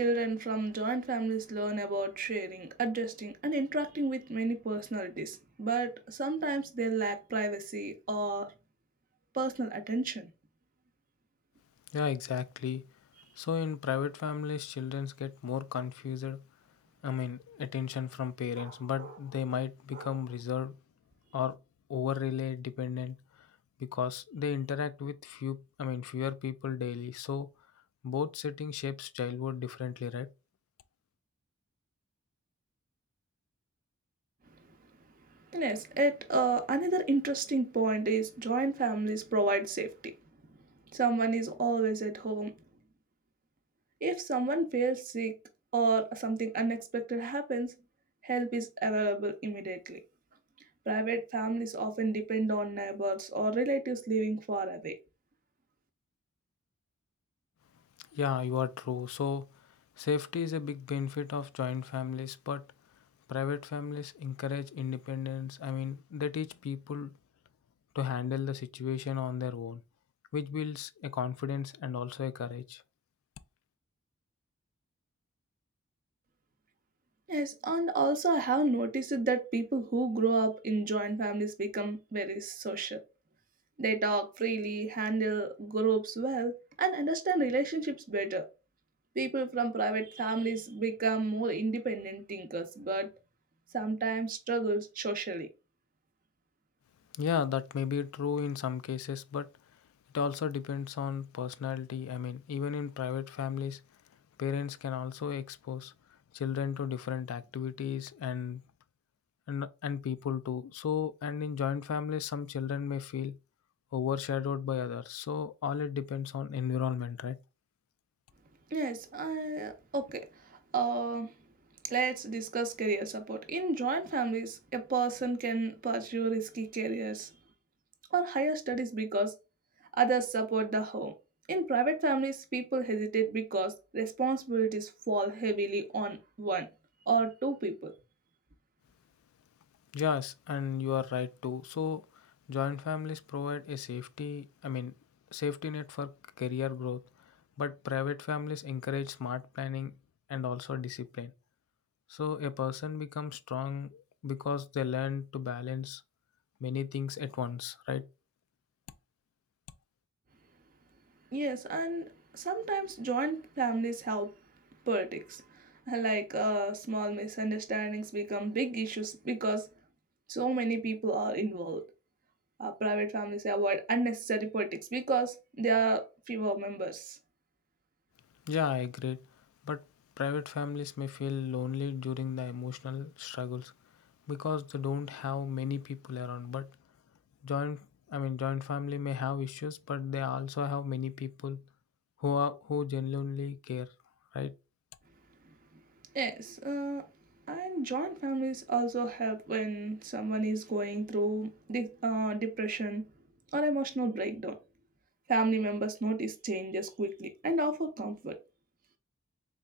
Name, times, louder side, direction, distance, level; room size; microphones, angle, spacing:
voice 1, 0.0-8.5 9.3-10.3 18.6-18.7 19.0-19.1 19.9-20.1 35.5-39.9 40.9-42.5 44.0-45.3 45.7-47.7 48.2-50.0 50.9-55.0 77.3-83.0 83.8-88.4 89.2-93.1 93.7-95.5 118.7-120.3 120.7-121.3 121.8-127.3 128.1-129.3 129.9-131.1 131.5-136.7 137.1-137.9 161.3-162.1 162.3-164.3 164.9-165.4 165.9-169.7 170.3-171.8 172.6-177.2 196.1-197.1 197.5-203.0 203.5-204.6 205.3-208.4, right 3 dB, 40° right, 0.5 m, -31 dB
voice 2, 11.9-12.8 13.4-16.4 17.0-20.8 21.3-21.6 21.9-23.2 23.8-27.5 28.0-30.3 58.1-59.5 60.0-62.6 63.3-67.1 67.9-69.8 70.3-72.8 97.2-99.5 100.1-103.8 104.4-105.9 106.3-108.6 109.5-113.4 113.9-117.4 139.9-142.0 142.5-144.9 145.3-147.0 147.6-149.9 150.3-151.3 152.1-156.0 156.6-158.1 178.5-179.2 179.6-179.8 180.2-183.7 184.3-186.7 187.4-191.6 192.2-193.9 194.3-194.5, left 7 dB, 90° left, 0.3 m, -34 dB
3.9 x 3.2 x 2.2 m
head